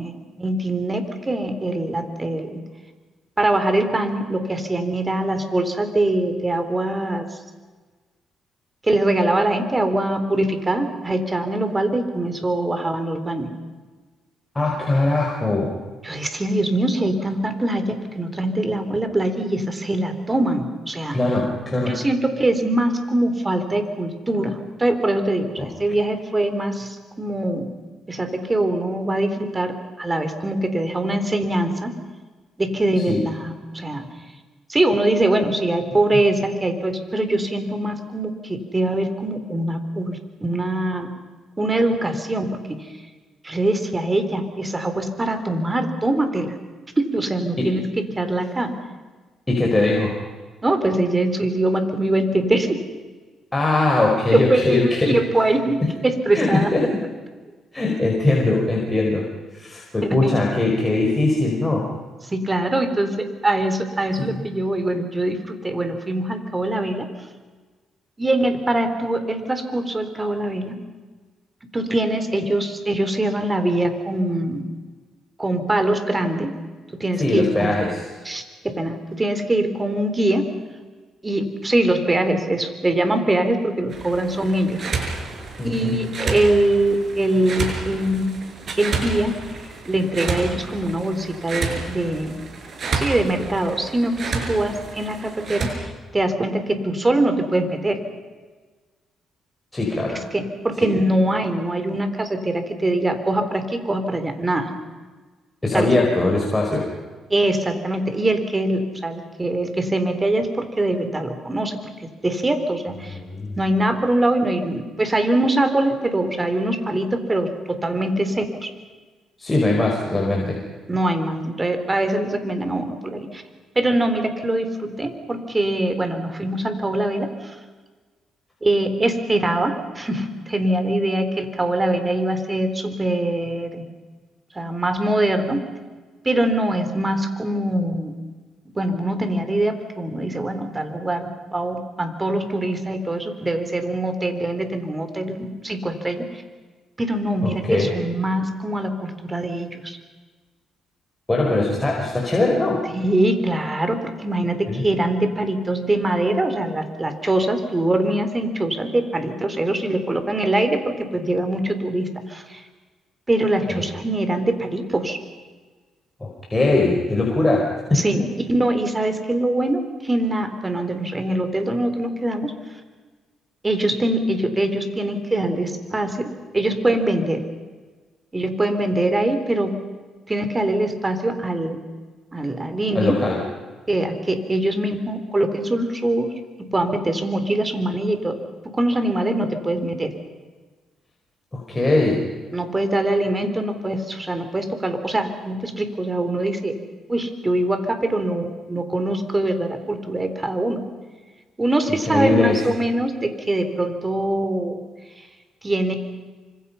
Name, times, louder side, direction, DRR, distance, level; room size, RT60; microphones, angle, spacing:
voice 1, 0.0-2.6 3.4-7.3 8.8-13.5 16.0-21.2 21.9-27.7 28.1-31.9 32.6-34.1 34.7-41.1 41.6-42.9 43.4-46.6 47.0-48.7 50.6-52.8 54.3-55.8 56.0-56.7 60.0-60.4 62.3-67.1 68.2-70.8 71.7-74.6 75.4-76.5 76.9-77.7 78.2-80.5 81.2-84.8 85.6-88.3 88.8-89.3 89.9-92.3 93.0-98.0 100.1-104.7 105.7-105.9 107.3-113.2 113.6-118.7 120.9-123.4 123.8-127.6 128.6-133.8 134.5-135.7 136.2-138.1 138.7-146.3 147.0-150.0 152.9-162.6 163.3-165.2 167.9-172.5 173.6-177.4 178.3-179.8 180.3-181.8 182.3-183.2 183.9-186.3 186.6-188.4 188.6-190.1 192.5-196.8 197.1-200.8 201.6-204.8 205.6-205.9, right 1 dB, 20° right, 7 dB, 3.9 m, -23 dB
voice 2, 14.6-15.7 21.1-22.0 25.6-25.7 33.0-33.3 47.6-47.7 49.5-50.2 53.5-55.2 56.3-57.0 57.7-59.3 59.5-61.9 64.3-64.4 77.2-78.1 85.6-85.9 99.7-100.2 105.6-106.8 113.3-113.5 119.4-120.6 147.4-147.9 151.3-152.8 154.7-154.8 163.7-163.8 166.2-168.1 182.9-183.4 191.5-192.2 201.9-202.6, left 2 dB, 15° left, -2 dB, 5.2 m, -21 dB
sound 1, 83.9-95.7, right 4 dB, 50° right, 5.9 m, -30 dB
28.0 x 26.0 x 5.7 m, 1.4 s
cardioid pair, 90°, 0 cm